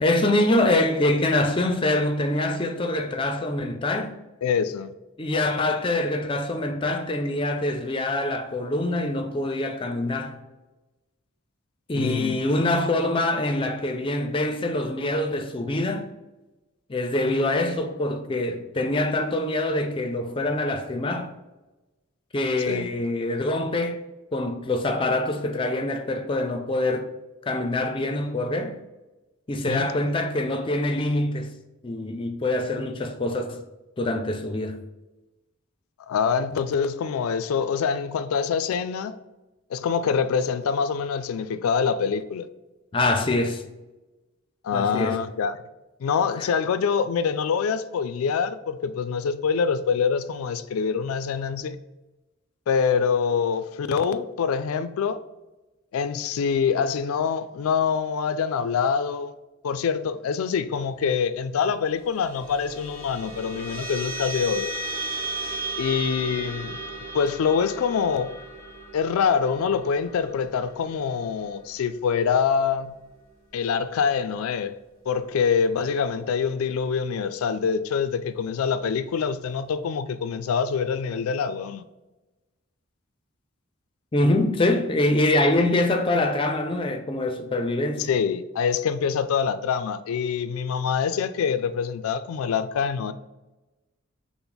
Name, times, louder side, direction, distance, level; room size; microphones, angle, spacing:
voice 1, 0.0-4.1 5.2-10.4 11.9-16.1 16.9-21.3 22.3-24.0 24.3-27.1 27.5-28.8 29.5-31.5 31.8-33.6 34.0-34.8 42.9-43.6 44.7-45.2 46.4-46.5 84.1-88.1, left 2 dB, 25° left, 0.4 m, -24 dB
voice 2, 4.4-4.9 11.9-12.4 22.7-22.9 29.7-29.9 36.1-39.2 39.7-42.5 44.6-45.6 46.0-51.8 52.7-55.2 55.9-59.3 59.6-64.7 65.8-66.8 67.1-68.3 68.9-73.0 73.5-74.8 75.1-81.8 88.0-93.1, left 6 dB, 90° left, 0.3 m, -25 dB
sound 1, 61.9-72.7, right 2 dB, 80° right, 1.3 m, -36 dB
5.7 x 2.1 x 3.9 m
head